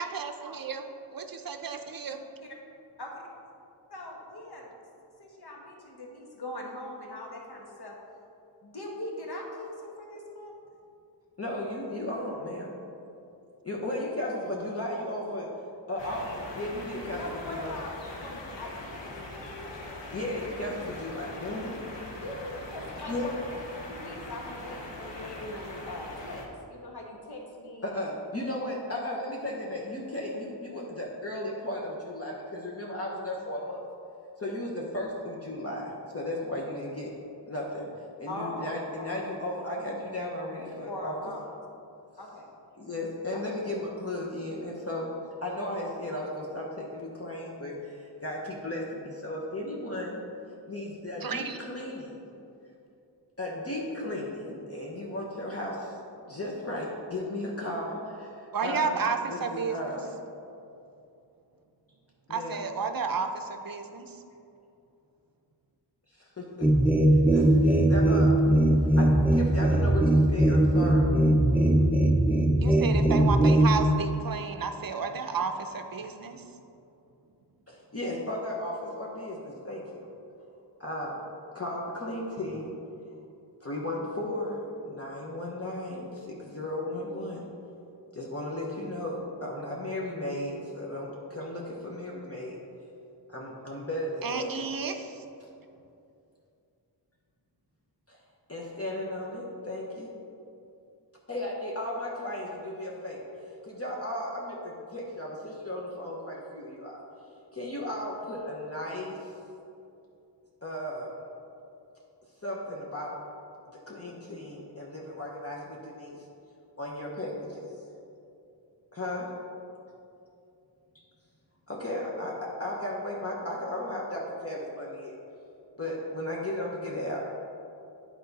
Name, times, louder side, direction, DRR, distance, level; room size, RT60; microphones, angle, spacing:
voice 1, 0.0-0.9 1.1-2.3 51.2-51.6 58.5-60.0 62.3-64.2 72.6-76.4 94.2-95.2, right 5 dB, 55° right, 6 dB, 0.6 m, -32 dB
voice 2, 3.9-4.7 5.2-7.9 8.6-10.5 17.1-19.9 22.2-23.6 23.9-26.4 26.7-27.9 38.3-39.1 40.9-41.4 42.2-42.5 43.3-43.4, left 1 dB, 60° left, -1 dB, 1.2 m, -41 dB
voice 3, 11.4-12.7 13.6-15.5 15.9-17.2 17.5-17.7 20.1-21.7 23.1-23.3 27.8-33.8 34.4-37.1 37.5-37.9 38.2-41.3 42.8-45.1 45.4-50.2 50.7-52.3 53.4-56.0 56.3-59.0 59.3-60.1 62.3-62.6 66.1-66.9 67.3-68.4 69.0-71.1 77.7-80.1 80.8-81.2 81.5-82.8 83.6-87.5 88.1-92.6 93.3-94.5 95.4-95.5 98.1-98.2 98.5-100.1 101.3-107.0 107.5-109.3 110.6-111.2 112.4-113.1 113.9-116.1 116.8-117.7 118.9-119.3 121.7-125.2 125.8-127.2, left 1 dB, 35° left, -4 dB, 0.9 m, -35 dB
sound 1, 16.0-26.5, left 2 dB, 75° left, 1.0 m, -42 dB
sound 2, 66.6-73.8, right 1 dB, 5° right, 0.5 m, -21 dB
9.3 x 4.5 x 4.0 m, 2.6 s
wide cardioid pair, 80°, 43 cm